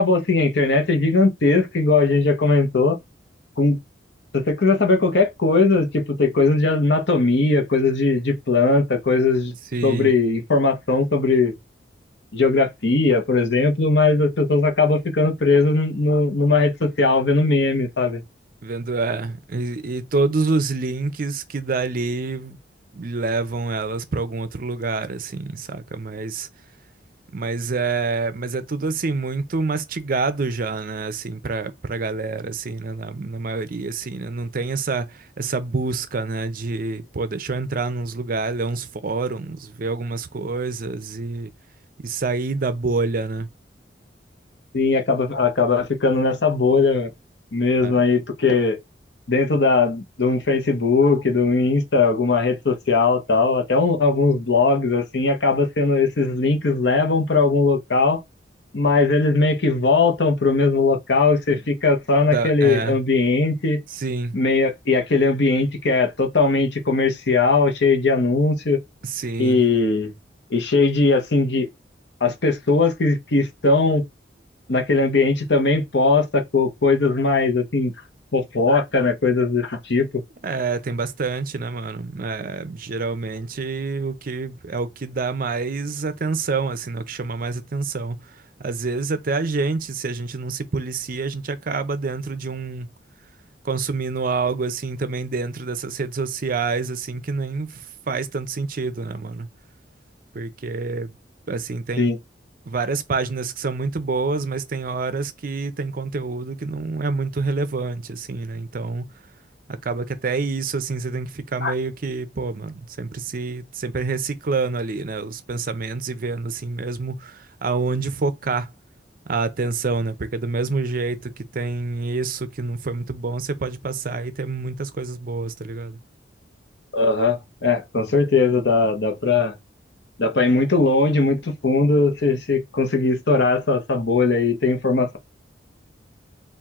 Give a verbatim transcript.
Acabou assim, a internet é gigantesca, igual a gente já comentou. Com, se você quiser saber qualquer coisa, tipo, tem coisas de anatomia, coisas de, de planta, coisas de- Sim. sobre informação sobre geografia, por exemplo, mas as pessoas acabam ficando presas no, numa rede social vendo meme, sabe? Vendo, é. E, e todos os links que dali levam elas pra algum outro lugar, assim, saca? Mas, mas é, mas é tudo assim muito mastigado já, né? Assim, pra, pra galera, assim, né? Na, na maioria, assim, né? Não tem essa, essa busca, né? De, pô, deixa eu entrar nos lugares, ler uns fóruns, ver algumas coisas e, e sair da bolha, né? Sim, acaba, acaba ficando nessa bolha mesmo É. aí, porque dentro da, de um Facebook, do Insta, alguma rede social tal, até um- alguns blogs assim, acaba sendo esses links levam para algum local, mas eles meio que voltam para o mesmo local e você fica só Da, naquele é, ambiente, sim, meio, e aquele ambiente que é totalmente comercial, cheio de anúncio sim. e, e cheio de assim de as pessoas que, que estão naquele ambiente também posta co coisas mais assim, fofoca, né? Coisas desse tipo. É, tem bastante, né, mano? É, geralmente o que é o que dá mais atenção, assim, né? O que chama mais atenção. Às vezes até a gente, se a gente não se policia, a gente acaba dentro de um consumindo algo assim também dentro dessas redes sociais, assim, que nem faz tanto sentido, né, mano? Porque assim, tem Sim, várias páginas que são muito boas, mas tem horas que tem conteúdo que não é muito relevante, assim, né? Então, acaba que até isso, assim, você tem que ficar meio que, pô, mano, sempre se, sempre reciclando ali, né, os pensamentos e vendo, assim, mesmo aonde focar a atenção, né, porque do mesmo jeito que tem isso que não foi muito bom, você pode passar e ter muitas coisas boas, tá ligado? aham. É, com certeza dá, dá pra, dá pra ir muito longe, muito fundo se, se conseguir estourar essa, essa bolha aí, tem informação.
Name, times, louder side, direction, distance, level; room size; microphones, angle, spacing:
voice 1, 0.0-3.0 3.6-3.8 4.3-9.5 9.8-11.5 12.3-18.2 44.7-47.1 47.5-48.8 49.3-58.2 58.7-63.8 64.3-68.8 69.4-70.1 70.5-71.7 72.2-74.0 74.7-77.9 78.3-80.1 102.0-102.2 111.6-111.7 126.9-129.5 130.2-135.2, left 3 dB, 70° left, 0.9 m, -19 dB
voice 2, 9.7-10.1 18.6-22.6 22.9-26.5 27.3-41.5 42.0-43.5 47.8-48.0 61.5-61.6 62.3-63.0 63.9-64.4 69.0-69.6 80.4-92.9 93.6-99.5 100.3-101.1 101.5-102.1 102.7-109.0 109.7-118.7 119.3-126.0, right 3 dB, 50° right, 0.6 m, -27 dB
4.4 x 2.5 x 3.6 m
head